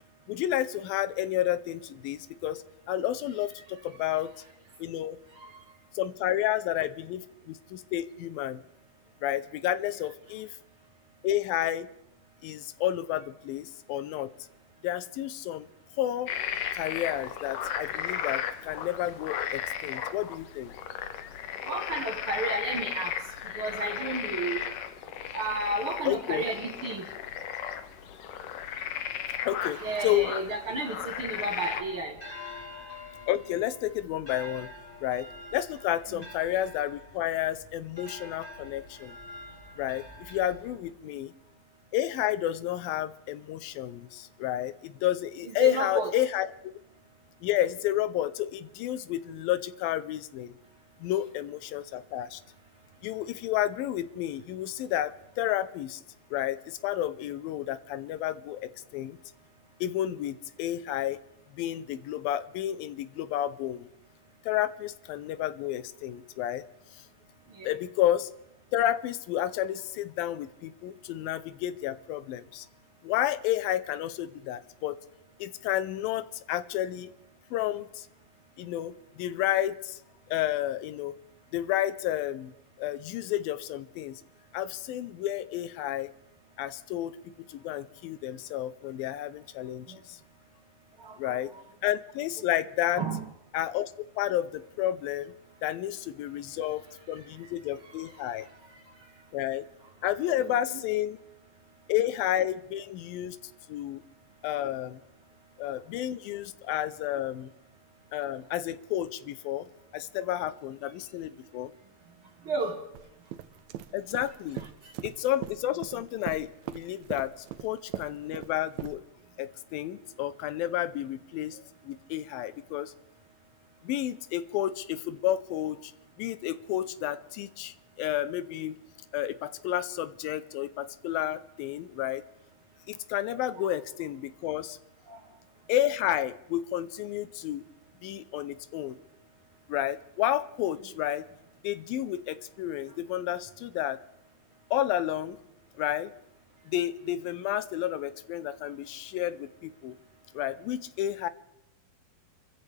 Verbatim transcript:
Would you like to add any other thing to this? Because I'd also love to talk about, you know, some careers that I believe will still stay human, right? Regardless of if A I is all over the place or not, there are still some core careers that I believe that can never go extinct. What do you think? What kind of career? Let me ask because I don't know. Uh, what kind of Okay, career do you think okay. So uh, that cannot be taken over by A I? Okay, let's take it one by one, right? Let's look at some careers that requires emotional connection, right? If you agree with me, A I does not have emotions, right? It doesn't. It, It's a robot. A I, A I, yes, it's a robot, so it deals with logical reasoning, no emotions attached. You, if you agree with me, you will see that therapist, right, is part of a role that can never go extinct, even with A I being the global, being in the global boom. Therapists can never go extinct, right? Eh, Yeah. because therapists will actually sit down with people to navigate their problems. Why A I can also do that, but it cannot actually prompt, you know, the right, uh, you know, the right um, uh, usage of some things. I've seen where A I has told people to go and kill themselves when they are having challenges, right? And things like that are also part of the problem that needs to be resolved from the usage of A I, right? Have you ever seen A I being used to um, uh, being used as um, um, as a coach before? Has it ever happened? Have you seen it before? No. Exactly. It's some, it's also something I believe that coach can never go extinct or can never be replaced with A I, because be it a coach, a football coach, be it a coach that teach uh, maybe uh, a particular subject or a particular thing, right? It can never go extinct because A I will continue to be on its own, right? While coach, right, they deal with experience. They've understood that all along, right? They they've amassed a lot of experience that can be shared with people, right? Which A I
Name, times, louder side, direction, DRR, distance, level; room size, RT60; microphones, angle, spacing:
voice 1, 0.3-4.3 4.8-5.2 5.9-8.6 9.2-10.6 11.2-11.9 12.4-14.3 14.8-15.7 16.0-16.3 16.7-20.7 26.1-26.4 29.4-30.3 33.3-34.7 35.0-35.3 35.5-39.2 39.8-41.3 41.9-46.7 47.4-50.5 51.0-52.4 53.0-56.0 56.3-59.2 59.8-61.2 61.5-63.9 64.4-66.6 66.9-67.0 67.6-68.3 68.7-72.7 73.0-75.0 75.4-77.1 77.5-78.1 78.6-80.0 80.3-81.2 81.5-84.2 84.5-86.1 86.6-87.1 87.5-90.2 91.2-91.5 91.8-93.0 93.5-95.3 95.6-96.8 97.1-98.5 99.3-99.7 100.0-101.2 101.9-103.4 103.7-104.0 104.4-105.0 105.6-107.5 108.1-111.7 113.9-114.6 115.0-119.0 119.4-122.9 123.8-125.9 126.2-128.8 129.1-132.2 132.9-134.8 135.7-137.6 138.0-139.0 139.7-141.2 141.6-144.0 144.7-145.4 145.8-146.1 146.7-150.0 150.3-151.3, left 13 dB, 90° left, 14 dB, 2.5 m, -31 dB
sound 1, 16.3-31.8, left 10 dB, 70° left, 2.4 m, -35 dB
voice 2, 21.7-23.2 23.6-24.6 25.3-27.1 29.6-32.2 36.1-36.2 45.4-46.2 67.5-67.7 89.9-90.0 91.0-91.4 93.0-93.3 97.4-97.5 100.4-100.8 112.4-112.8 114.5-114.9 133.6-133.7 135.1-135.2, right 2 dB, 50° right, 3 dB, 1.7 m, -33 dB
sound 2, 31.1-41.0, left 2 dB, 15° left, 2.6 m, -46 dB
sound 3, 112.9-113.1 113.3-116.0 116.3-118.9, right 12 dB, 80° right, 1.6 m, -39 dB
29.0 x 15.0 x 3.4 m, 0.84 s
omnidirectional pair, 4.1 m